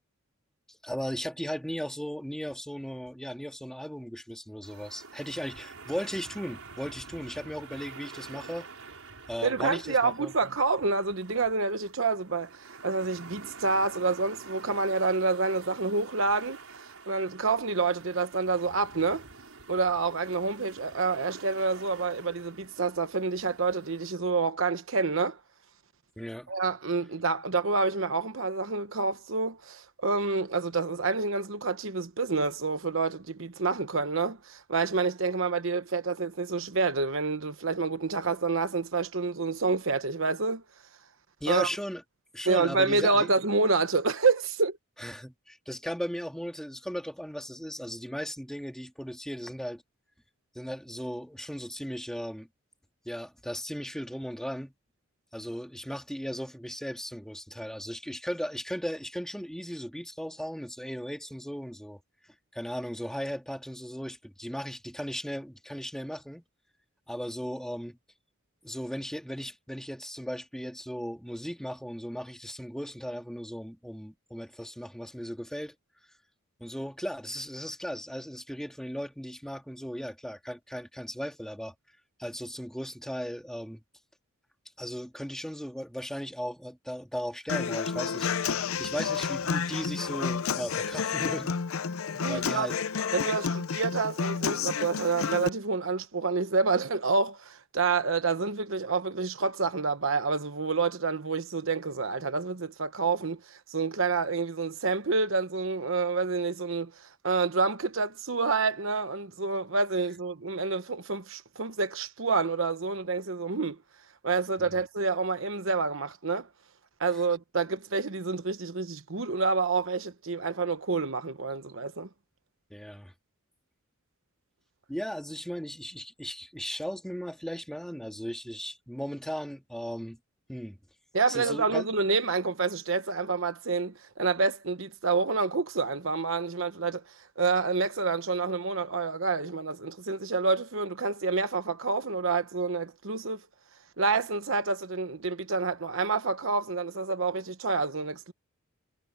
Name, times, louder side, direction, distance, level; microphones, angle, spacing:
voice 1, 0.8-8.7 9.3-10.3 26.2-26.5 41.4-42.0 42.3-43.3 45.0-49.8 50.5-52.5 53.0-54.7 55.3-62.0 62.5-66.4 67.1-68.0 68.6-75.8 76.6-81.7 82.2-83.8 84.8-91.8 92.3-92.8 114.6-114.8 122.7-123.1 124.9-130.2 130.5-130.8 131.3-131.8, equal, ahead, 2.8 m, -37 dB
sound 1, 4.6-24.1, right 4 dB, 80° right, 5.4 m, -48 dB
voice 2, 9.4-16.6 17.1-19.3 19.7-25.4 26.5-40.6 41.5-41.7 42.5-44.8 92.1-92.7 93.1-113.8 114.2-116.5 117.0-122.1 131.1-137.0 137.4-143.4 144.0-148.3, right 4 dB, 65° right, 1.1 m, -28 dB
Human voice / Acoustic guitar, 87.5-95.5, left 6 dB, 75° left, 0.5 m, -30 dB
head